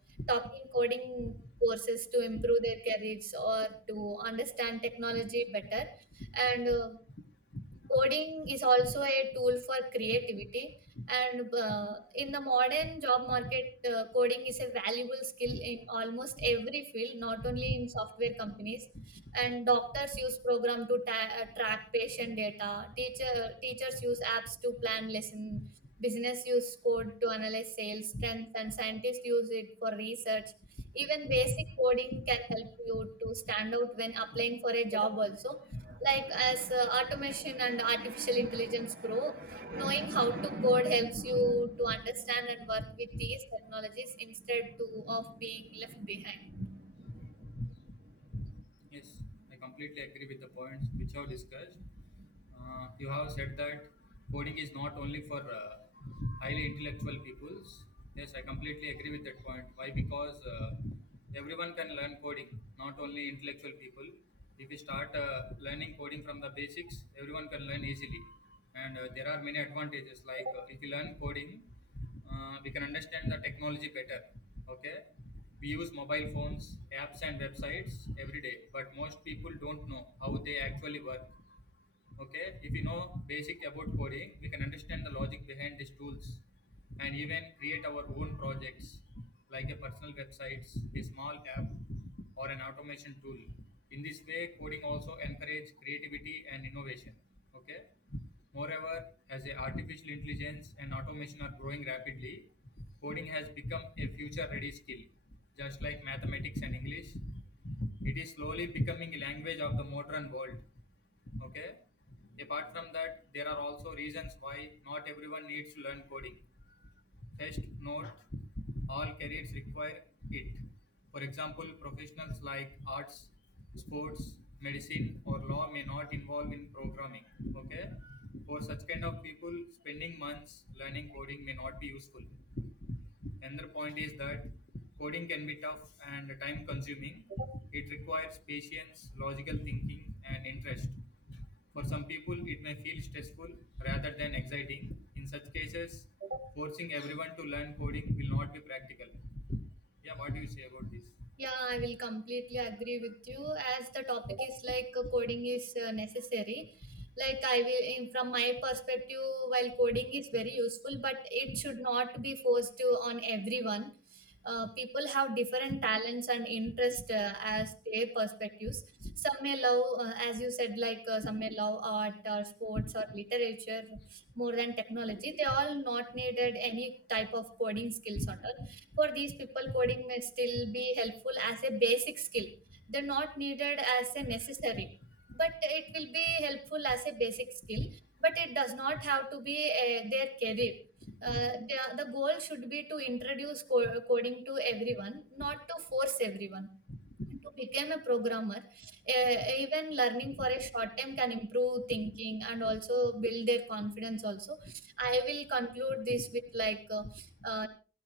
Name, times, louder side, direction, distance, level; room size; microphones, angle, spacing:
voice 1, 0.3-1.3 1.6-5.9 6.3-7.0 7.9-10.7 11.1-18.8 19.1-25.6 26.0-30.4 30.9-31.5 31.8-35.6 35.9-43.4 43.7-47.3 70.5-70.6 137.4-137.5 146.3-146.4 151.4-156.6 157.2-168.8 169.2-178.5 179.0-182.5 182.9-184.9 185.3-187.8 188.2-190.7 191.2-196.7 197.6-207.7, right 2 dB, 55° right, 2.5 m, -33 dB
voice 2, 17.4-17.8 18.2-18.3 18.9-19.2 23.0-23.1 25.5-25.6 28.1-28.3 31.3-31.4 32.1-32.2 32.9-33.0 42.8-42.9 43.1-43.3 46.5-46.6 47.4-47.7 48.3-48.5 48.9-51.8 52.5-53.9 54.3-57.8 58.1-61.0 61.3-64.2 64.6-71.6 71.9-74.2 74.7-75.0 75.6-81.6 82.1-86.4 86.9-89.0 89.5-92.1 92.4-93.5 93.9-97.0 97.5-98.2 98.5-102.4 103.0-105.0 105.6-107.3 107.6-110.6 111.3-111.8 112.1-116.3 117.3-118.4 118.7-120.7 121.1-123.3 123.7-124.3 124.6-134.5 135.0-137.2 137.7-140.9 141.3-141.4 141.7-146.0 146.6-149.6 150.0-151.0 151.8-151.9 153.0-153.2 154.2-154.3 156.9-157.0 161.5-161.6 167.6-167.7 169.0-169.1 172.7-172.8 175.1-175.2 178.1-178.3 178.6-178.7 179.8-179.9 184.2-184.3 184.7-184.8 185.3-185.4 187.8-187.9 191.3-191.4 196.9-197.3 202.6-202.8 205.0-205.1, left 2 dB, 75° left, 1.8 m, -40 dB
20.0 x 16.5 x 3.1 m
head